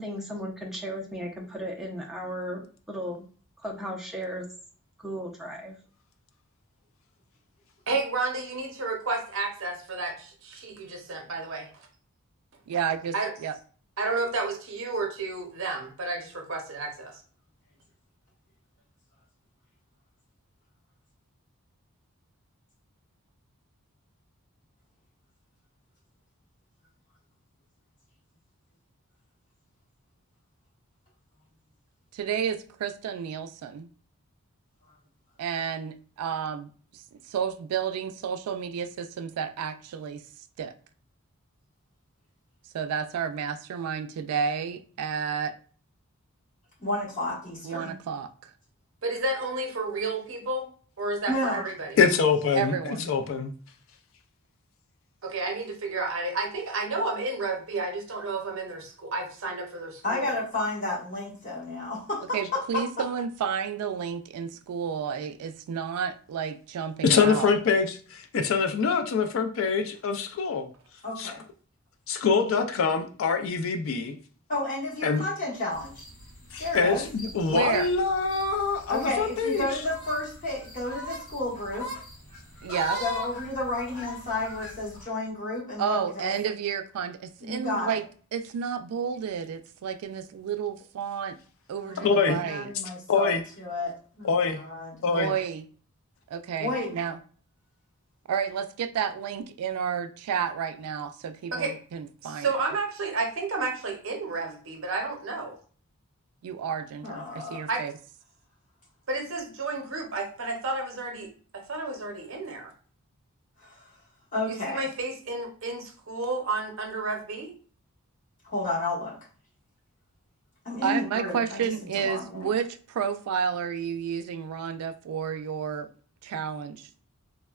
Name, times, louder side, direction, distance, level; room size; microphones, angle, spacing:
voice 1, 0.0-3.3 3.6-4.5 5.0-5.8, equal, ahead, 0.4 m, -35 dB
voice 2, 7.9-11.7 13.1-13.3 14.0-17.1 49.0-50.7 51.0-51.9 55.2-60.3 101.5-101.7 102.2-105.6 107.7-107.8 109.1-112.7 114.5-117.5, right 3 dB, 60° right, 0.7 m, -31 dB
voice 3, 12.7-13.1 13.4-13.5 32.1-33.9 35.4-40.2 40.6-40.7 42.7-45.5 47.6-48.5 52.5-53.1 62.3-67.5 77.5-77.9 82.6-83.0 85.8-88.0 88.3-91.4 91.7-92.7 95.1-95.7 96.3-97.2 98.3-102.5 106.4-107.9 120.8-125.9 126.2-126.9, right 7 dB, 85° right, 0.3 m, -31 dB
voice 4, 46.8-48.0 51.3-51.6 60.0-62.8 71.0-71.4 74.5-76.0 76.6-77.0 78.9-81.9 83.0-86.3 87.4-88.0 91.7-92.1 92.5-95.3 96.6-96.9 107.0-107.6 113.6-113.9 114.3-114.9 118.4-119.2 120.6-121.6 122.0-122.5, left 2 dB, 35° left, 1.0 m, -31 dB
voice 5, 52.0-53.5 67.0-70.7 71.2-71.3 72.1-74.2 75.0-75.2 76.5-79.6 92.0-92.4 93.1-93.4 94.2-94.6 95.0-95.3, left 5 dB, 65° left, 0.3 m, -24 dB
sound 1, 75.7-85.0, equal, 80° left, 1.0 m, -41 dB
3.4 x 2.1 x 2.3 m
head